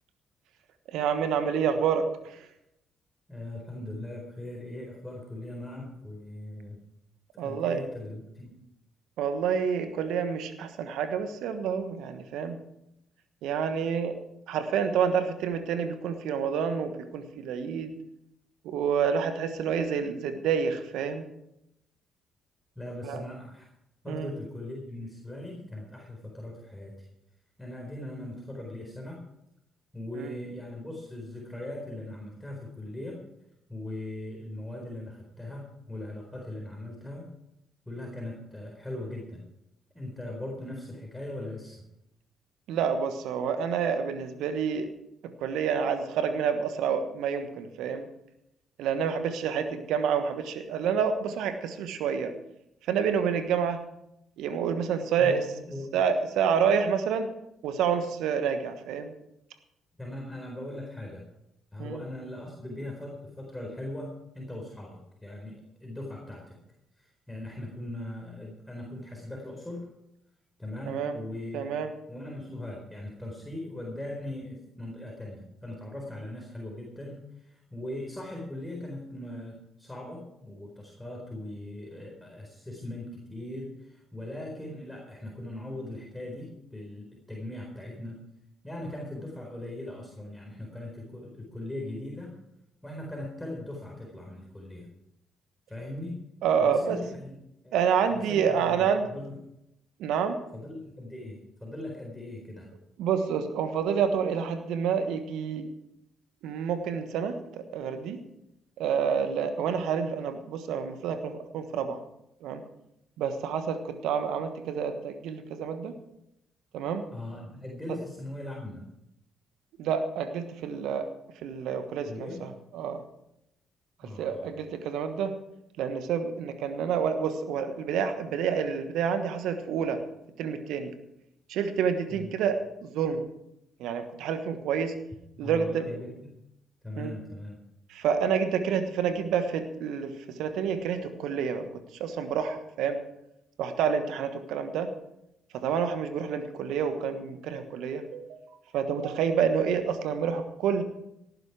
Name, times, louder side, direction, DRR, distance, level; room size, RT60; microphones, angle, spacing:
voice 1, 0.9-2.5 7.4-7.8 9.2-12.6 13.4-14.2 14.5-17.9 18.6-21.3 23.0-23.2 24.1-24.3 30.2-30.3 42.7-44.9 45.2-48.1 48.8-52.3 52.9-53.8 54.4-55.4 55.9-57.3 57.6-59.1 61.8-62.0 70.9-71.2 71.5-71.9 96.4-97.0 97.7-99.1 100.0-100.4 103.0-105.7 106.4-107.4 107.7-108.2 108.8-112.0 112.4-112.6 113.2-116.0 116.7-117.0 119.8-121.1 121.4-123.0 124.2-125.4 125.8-130.0 130.4-130.9 131.5-133.2 133.8-134.9 135.4-135.9 137.0-137.1 137.9-140.1 140.4-143.0 143.6-144.9 145.5-148.4 148.7-150.8, right 7 dB, 70° right, 9 dB, 1.3 m, -28 dB
voice 2, 3.3-6.8 7.3-8.5 22.8-23.7 24.0-27.1 27.6-29.2 29.9-33.2 33.7-37.3 37.9-39.4 39.9-41.8 55.2-55.9 60.0-61.2 61.7-66.6 67.0-69.8 70.6-71.7 72.1-88.2 88.6-92.3 92.8-94.9 95.7-96.2 96.6-97.4 97.6-97.8 98.0-99.4 100.5-102.7 117.1-118.9 122.1-122.4 124.0-124.5 132.1-132.3 135.4-136.4 136.8-137.6, left 1 dB, 10° left, -1 dB, 4.3 m, -40 dB
18.0 x 10.5 x 4.8 m, 0.82 s
hypercardioid pair, 50°, 0 cm